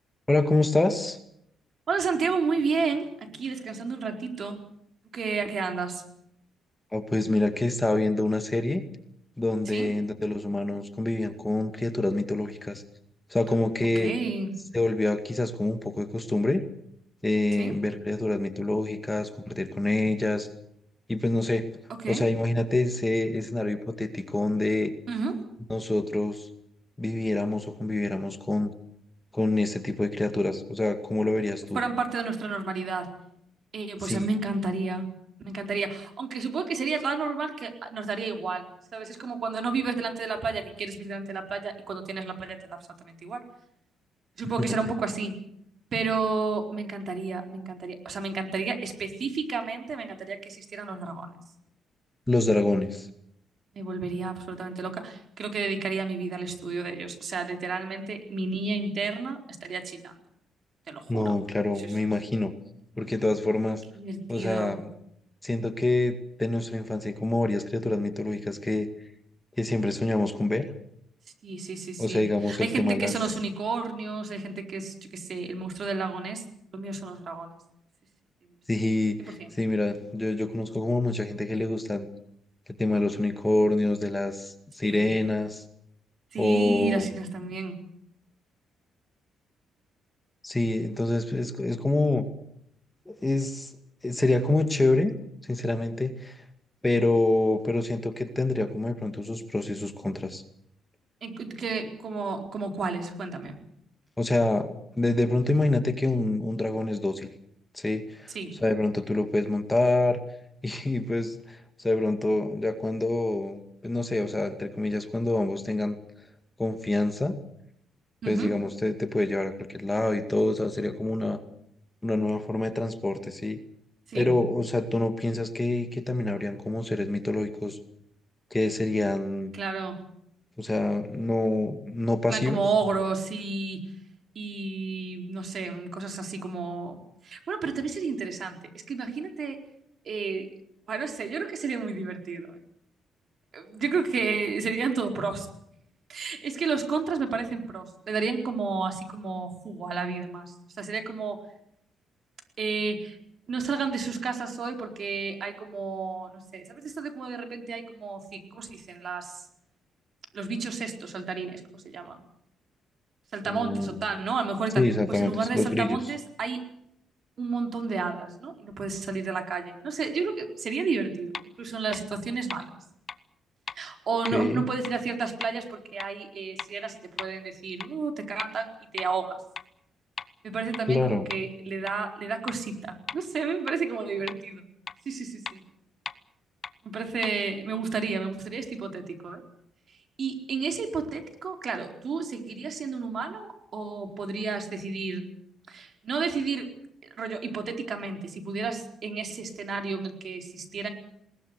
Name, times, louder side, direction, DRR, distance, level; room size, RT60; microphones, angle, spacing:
voice 1, 0.3-1.2 6.9-8.8 9.4-12.8 13.3-14.1 14.7-16.6 17.2-20.5 21.1-21.6 22.1-24.9 25.7-26.5 27.0-28.7 29.3-31.8 34.0-34.3 44.6-44.7 52.3-53.1 61.1-62.5 63.0-63.8 64.3-64.9 65.4-68.9 69.6-70.7 72.0-73.1 78.7-82.1 82.8-85.6 86.4-87.1 90.4-92.3 93.1-93.7 94.0-95.1 95.4-96.4 96.8-100.4 104.2-107.3 107.7-108.3 108.6-110.2 110.6-116.0 116.6-117.3 118.3-121.4 122.0-123.6 124.1-127.8 128.5-129.5 130.6-132.6 163.4-164.0 164.8-166.0 174.3-174.6 180.9-181.2, left 2 dB, 15° left, 7 dB, 2.2 m, -26 dB
voice 2, 1.9-4.6 5.1-6.0 9.7-9.9 13.9-14.5 17.6-17.7 21.9-22.2 25.1-25.4 31.7-33.1 33.7-35.1 35.4-43.4 44.4-45.4 45.9-51.4 53.7-60.1 60.9-61.4 63.9-64.8 71.4-76.4 76.7-77.6 79.2-79.5 84.8-85.1 86.3-87.8 101.2-103.6 108.3-108.6 118.2-118.5 124.1-124.3 129.5-130.1 132.3-133.8 134.3-137.0 137.2-138.6 138.9-139.6 140.0-140.5 140.9-142.6 143.5-145.5 146.1-151.4 152.6-153.2 153.5-159.4 160.3-162.2 163.3-166.6 167.4-171.3 171.6-172.7 173.8-179.4 180.4-184.6 185.1-185.6 186.8-189.4 190.2-195.2 195.7-196.7 197.2-200.9, right 4 dB, 55° right, 4 dB, 4.4 m, -31 dB
sound 1, 171.3-171.4 171.9-172.0 172.5-172.6 173.1-173.2 173.7-173.8 174.2-174.3 174.8-174.9 175.4-175.5 176.0-176.1 176.6-176.7 177.2-177.3 177.8-177.9 178.4-178.5 179.0-179.1 179.6-179.7 180.2-180.3 180.7-180.8 181.3-181.4 181.9-182.0 182.5-182.6 183.1-183.2 183.7-183.8 184.3-184.4 184.9-185.0 185.4-185.5 186.0-186.1 186.6-186.7 187.2-187.3, left 6 dB, 45° left, 1.0 m, -35 dB
21.0 x 19.0 x 8.2 m, 0.74 s
cardioid pair, 90°, 0 cm